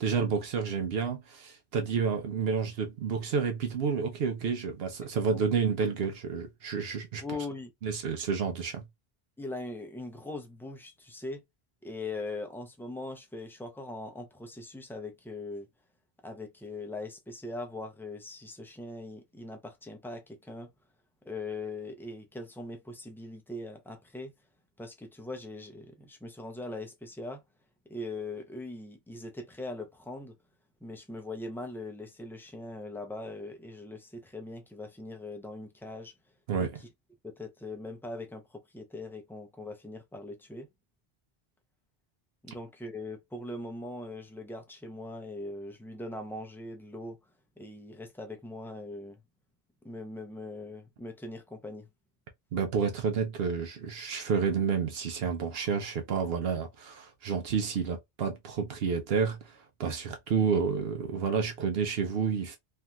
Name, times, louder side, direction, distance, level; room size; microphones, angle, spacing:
voice 1, 0.0-7.2 7.8-8.8 36.5-36.8 52.5-62.6, right 6 dB, 75° right, 0.8 m, -30 dB
voice 2, 7.2-7.7 9.4-11.4 11.8-15.7 16.2-20.7 21.2-24.3 24.8-27.4 27.9-30.3 30.8-36.1 36.6-36.9 37.2-40.7 42.4-47.2 47.6-49.2 49.8-51.9, left 2 dB, 5° left, 0.4 m, -41 dB
3.3 x 2.7 x 2.2 m
omnidirectional pair, 1.0 m